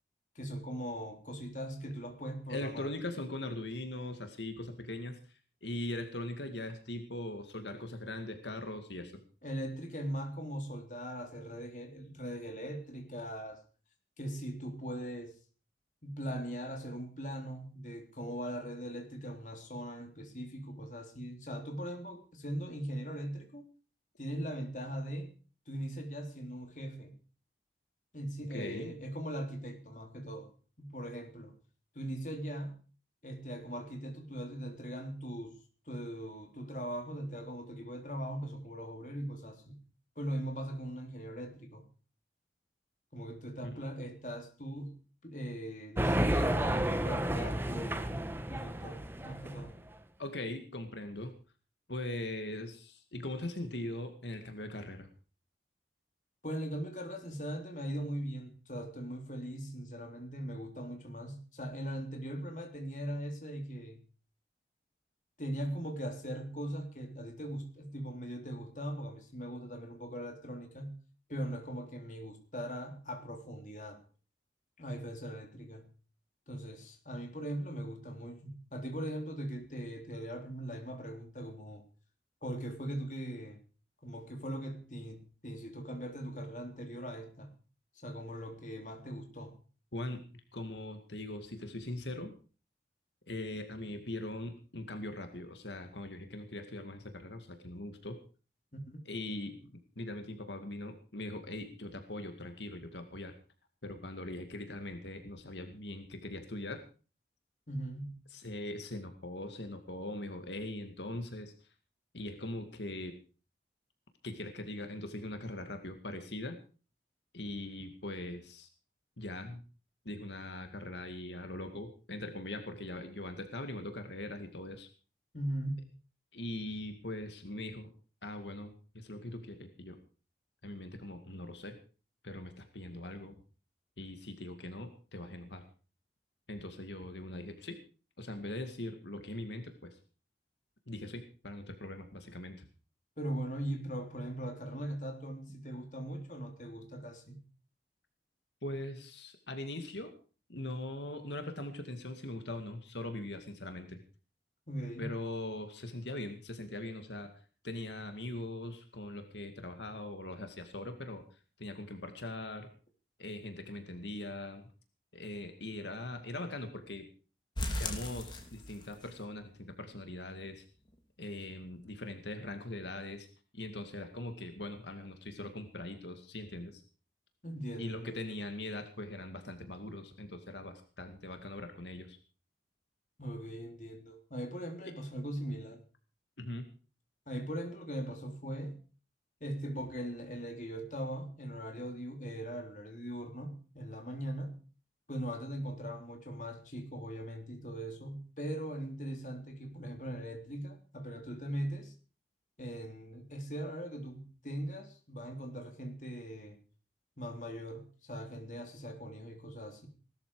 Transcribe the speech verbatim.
que son como cositas que tú las puedes programar. Electrónica son con Arduinos, así, cosas pequeñas. Y electrónica ya es tipo soldar cosas grandes, carros y eso. Eléctrica es más como soldar, hacer redes, e- redes eléctricas, que si tú puedes planear, hacer un plano de cómo va la red eléctrica en una zona en específico, cosas así. O sea, tú, por ejemplo, siendo ingeniero eléctrico, tienes la ventaja de, tú inicias ya siendo un jefe. En sí, Ok, eh, es como el arquitecto más que todo. Por ejemplo, tú inicias ya, este, como arquitecto, tú ya te te entregan tus, tu, tu trabajo, te entregan como tu equipo de trabajo, que son como los obreros y cosas así. Pues lo mismo pasa con un ingeniero eléctrico. Como que tú estás, pla- ujú, estás tú eh, diseñando y planeando todo eso, más que todo. ok, comprendo. Pues, ¿y cómo te has sentido en el cambio de carrera? Pues en el cambio de carrera, sinceramente, me ha ido muy bien. O sea, estoy muy feliz, sinceramente, me gusta mucho más. O sea, en el anterior problema que tenía era ese de que tenías como que hacer cosas que a ti te gustan, tipo medio te gustaban, porque a mí sí me gusta también un poco la electrónica, pero no es como que me gustara a profundidad, a diferencia de la eléctrica. Entonces, a mí, por ejemplo, me gusta mucho. A ti, por ejemplo, te, que- te, te haría la la misma pregunta como, ¿por qué fue que tú que, como qué fue lo que te, te incitó a cambiarte de tu carrera anterior a esta? O sea, como lo que más te gustó. Juan, como te digo, si te soy sincero, eh, a mí me pidieron un cambio rápido. O sea, cuando yo dije que no quería estudiar más esa carrera, o sea, que no me gustó. Ujú. Y literalmente mi papá vino, me dijo, hey, yo te apoyo, tranquilo, yo te voy a apoyar. Pero cuando le dije que literalmente no sabía bien qué quería estudiar, Ujú. se, se enojó, se enojó, me dijo, hey, entonces, y es como que, ¿qué quieres que diga? Entonces hice una carrera rápido parecida y pues ya dije una carrera ahí a lo loco, entre comillas, porque ya yo antes estaba brincando carreras y todo eso. Ujú. Y pues me dijo, ah, bueno, eso es lo que tú quieres. Y yo, en mi mente como, no lo sé, pero me estás pidiendo algo. Y si te digo que no, te vas a enojar. Entonces yo de una dije, sí. O sea, en vez de decir lo que en mi mente, pues dije sí, para no tener problemas, básicamente. Pero bueno, y pero, por ejemplo, la carrera en la que estás actualmente, ¿si te gusta mucho o no te gusta casi? Pues al inicio no, no le prestaba mucha atención si me gustaba o no, solo vivía sinceramente. Ok. Pero se sentía bien, se sentía bien, o sea, tenía amigos con los que trabajaba o los hacía solo, pero tenía con quien parchar, eh, gente que me entendía, eh, y era, era bacano porque éramos distintas personas, distintas personalidades, eh, diferentes rangos de edades, y entonces era como que, bueno, al menos no estoy solo con praditos, ¿sí entiendes? Y los que Entiendo. tenían mi edad, pues eran bastante maduros, entonces era bastante bacano hablar con ellos. Ok, entiendo. A mí, por ejemplo, me pasó algo similar. Ujú, A mí, por ejemplo, lo que me pasó fue, este, porque en, en el que yo estaba, en horario diu- era el horario diurno, en la mañana, pues no antes te encontrabas mucho más chicos, obviamente, y todo eso, pero era interesante que, por ejemplo, en eléctrica, apenas tú te metes, en ese horario que tú tengas, vas a encontrar gente más mayor, o sea, gente así sea con hijos y cosas así.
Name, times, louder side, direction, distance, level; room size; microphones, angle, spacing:
voice 1, 0.4-2.9 9.4-13.6 14.2-15.3 16.0-23.7 24.2-25.3 25.7-27.1 28.1-30.5 30.8-31.5 32.0-32.7 33.2-35.5 35.9-39.8 40.2-41.8 43.1-44.9 45.2-48.2 48.5-49.7 56.4-64.0 65.4-70.9 71.3-74.0 74.8-75.9 76.5-81.8 82.4-83.6 84.0-87.5 88.0-89.5 98.7-99.0 107.7-108.2 125.3-125.9 143.2-147.4 154.7-155.1 177.4-178.4 183.2-185.8 187.3-188.8 189.4-194.5 195.1-201.9 202.6-206.6 207.2-209.9, right 1 dB, 45° left, 3.6 m, -40 dB
voice 2, 2.5-5.2 5.6-9.2 28.5-28.9 43.7-43.8 50.2-51.3 51.9-55.1 89.9-90.2 90.5-92.3 93.3-98.2 99.1-103.3 103.8-106.8 108.3-111.5 112.1-113.2 114.2-116.6 117.3-118.7 119.2-119.6 120.1-124.9 126.3-127.9 128.2-130.0 130.6-131.8 132.2-133.4 134.0-135.6 136.5-137.8 138.2-140.0 140.9-142.7 148.6-150.1 150.5-154.0 155.0-157.3 157.6-161.2 161.6-162.7 163.2-164.7 165.1-167.1 167.8-170.6 171.2-173.3 173.5-176.8 177.8-182.2 186.4-186.7, left 1 dB, 85° left, 2.3 m, -41 dB
sound 1, 46.0-49.8, right 1 dB, 10° right, 1.1 m, -31 dB
sound 2, 167.6-169.1 169.4-169.5 169.9-170.0 170.4-170.5, left 1 dB, 25° left, 2.8 m, -37 dB
18.5 x 13.0 x 4.9 m
head